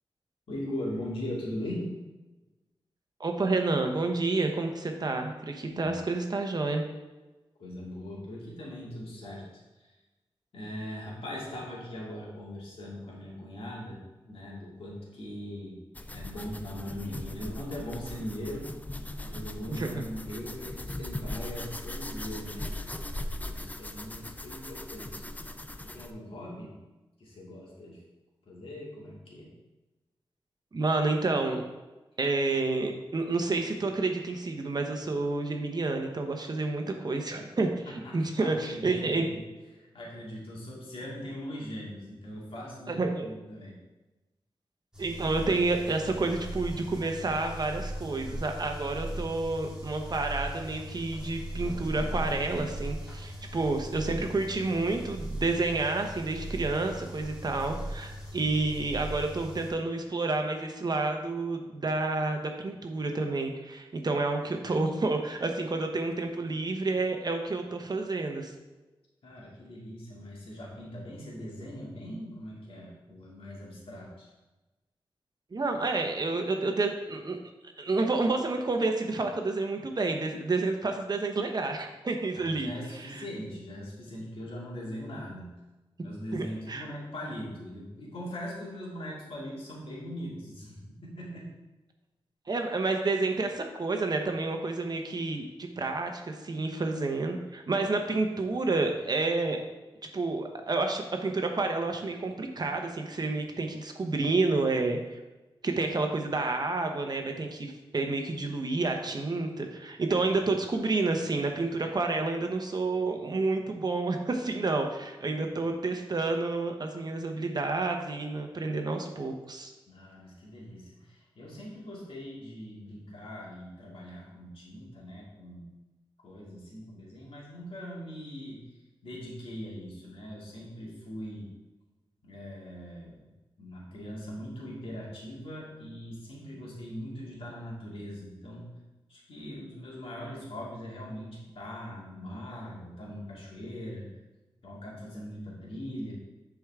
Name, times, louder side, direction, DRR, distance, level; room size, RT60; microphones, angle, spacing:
voice 1, 0.5-2.0 5.7-6.0 7.6-9.4 9.8-9.9 10.5-14.0 14.2-15.8 16.1-18.7 19.2-22.7 23.4-25.2 25.8-26.7 27.2-28.0 28.5-29.5 37.9-39.5 39.9-43.8 69.2-74.3 82.3-85.5 86.0-91.5 119.9-125.7 126.2-128.6 129.0-131.5 132.2-133.2 133.6-138.7 139.1-144.1 144.6-146.1, equal, 75° left, -5 dB, 2.5 m, -40 dB
voice 2, 3.2-6.8 19.7-20.0 30.7-31.6 32.2-39.2 42.9-43.3 45.0-68.5 75.5-77.4 77.8-83.2 86.3-86.8 92.5-99.6 100.1-105.2 105.6-119.7, right 3 dB, 45° right, 4 dB, 1.0 m, -29 dB
sound 1, 15.9-26.1, left 1 dB, 15° left, 0.5 m, -39 dB
sound 2, 44.9-59.7, right 1 dB, 10° right, 2.1 m, -38 dB
10.0 x 4.7 x 3.6 m, 1.1 s
wide cardioid pair, 90°, 10 cm